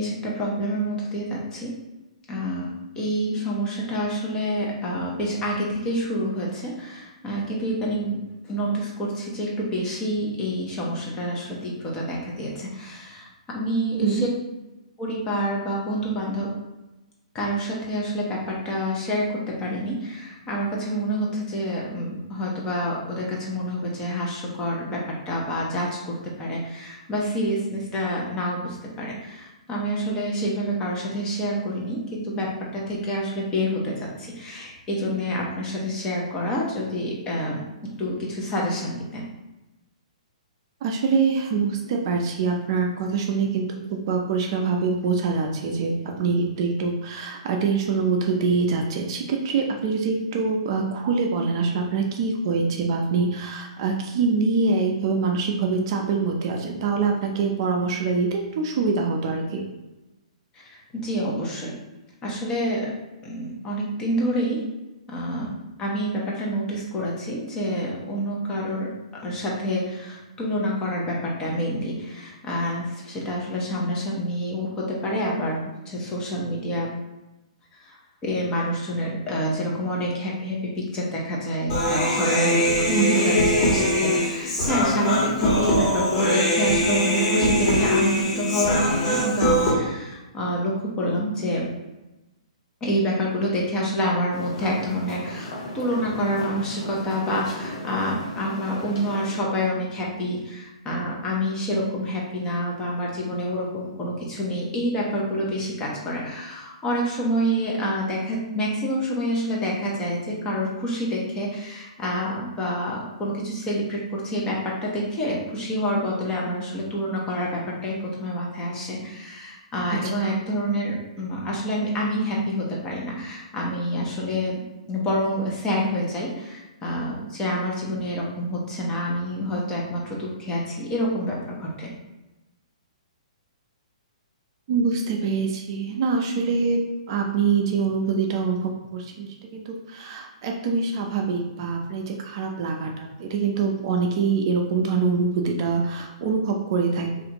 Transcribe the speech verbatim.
বেশ একটা প্রবলেমের মধ্য দিয়ে যাচ্ছি। আ এই সমস্যাটা আসলে আ বেশ আগে থেকেই শুরু হয়েছে। আ কিন্তু ইদানিং নোটিস করছি যে একটু বেশি এই সমস্যাটার আসলে তীব্রতা দেখা দিয়েছে। আমি হুম, সে পরিবার বা বন্ধু-বান্ধব কারো সাথে আসলে ব্যাপারটা শেয়ার করতে পারিনি। আমার কাছে মনে হচ্ছে যে উম হয়তোবা ওদের কাছে মনে হবে যে হাস্যকর ব্যাপারটা বা জাজ করতে পারে বা সিরিয়াসনেস টা নাও বুঝতে পারে। তো আমি আসলে সেভাবে কারো সাথে শেয়ার করিনি। কিন্তু ব্যাপারটা থেকে আসলে বের হতে চাচ্ছি। এজন্যে আপনার সাথে শেয়ার করা যদি আ একটু কিছু সাজেশন দিতেন। আসলে বুঝতে পারছি আপনার কথা শুনে কিন্তু খুব আ পরিষ্কারভাবে বোঝা যাচ্ছে যে আপনি কিন্তু একটু আ টেনশনের মধ্য দিয়ে যাচ্ছেন। সেক্ষেত্রে আপনি যদি একটু আ খুলে বলেন আসলে আপনার কি হয়েছে বা আপনি আ কি নিয়ে এভাবে মানসিকভাবে চাপের মধ্যে আছেন, তাহলে আপনাকে পরামর্শটা দিতে একটু সুবিধা হতো আরকি। জি, অবশ্যই। আসলে উম অনেকদিন ধরেই আ আমি এই ব্যাপারটা নোটিস করেছি যে অন্য কারোর আ সাথে তুলনা করার ব্যাপারটা মেইনলি। আ সেটা আসলে সামনাসামনিও হতে পারে আবার হচ্ছে সোশ্যাল মিডিয়া তে মানুষজনের আ যেরকম অনেক হ্যাপি, হ্যাপি পিকচার দেখা যায় বা সবাই হচ্ছে ঘুরতে যাচ্ছে একসাথে। হ্যাঁ, স্বাভাবিকভাবেই এই ব্যাপারগুলো দেখে আসলে অন্যগুলো দেখে আনন্দিত হওয়ার কথাই কিন্তু আমি আ লক্ষ্য করলাম যে এই ব্যাপারগুলো দেখে আসলে আমার মধ্যে এক ধরনের তুলনা করার মানসিকতা বা আ আমার অন্য আর সবাই অনেক হ্যাপি। আ আমি সেরকম হ্যাপি না বা আমার জীবনে ওরকম কোনো কিছু নেই। এই ব্যাপারগুলো বেশি কাজ করে। অনেক সময় আ দেখা মেক্সিমাম সময় আসলে দেখা যায় যে কারোর খুশি দেখে আ বা কোনো কিছু সেলিব্রেট করছে এই ব্যাপারটা দেখে খুশি হওয়ার বদলে আমার আসলে তুলনা করার ব্যাপারটাই প্রথম এ মাথায় আসে। আ এবং আচ্ছা। এক ধরনের উম আসলে আমি আমি হ্যাপি হতে পারি না। আমি আসলে বরং স্যাড হয়ে যাই। আ যে আমার জীবনে এরকম হচ্ছে না। আমি হয়তো একমাত্র দুঃখে আছি। এরকম ব্যাপার ঘটে। বুঝতে পেরেছি। না আসলে আপনি যে অনুভূতিটা অনুভব করছেন সেটা কিন্তু একদমই স্বাভাবিক, বা আপনার এই যে খারাপ লাগাটা এটা কিন্তু অনেকেই এরকম ধরনের অনুভূতিটা অনুভব করে থাকে।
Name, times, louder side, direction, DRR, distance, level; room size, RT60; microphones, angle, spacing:
voice 1, 0.0-1.7 2.3-8.2 8.5-14.3 15.0-16.5 17.3-37.6 38.0-39.3 60.7-61.7 62.2-62.9 63.2-64.6 65.1-76.9 77.8-91.7 92.8-124.5 124.9-131.9, equal, 20° left, -3 dB, 0.8 m, -27 dB
voice 2, 13.9-14.2 40.8-59.7 82.9-83.2 120.2-120.4 134.7-147.1, right 4 dB, 45° right, 2 dB, 0.5 m, -24 dB
Human voice, 81.7-89.7, left 1 dB, 35° left, 1.4 m, -22 dB
sound 1, 94.3-99.4, left 1 dB, 60° left, 1.0 m, -35 dB
3.3 x 2.5 x 2.9 m, 1.0 s
hypercardioid pair, 145°, 4 cm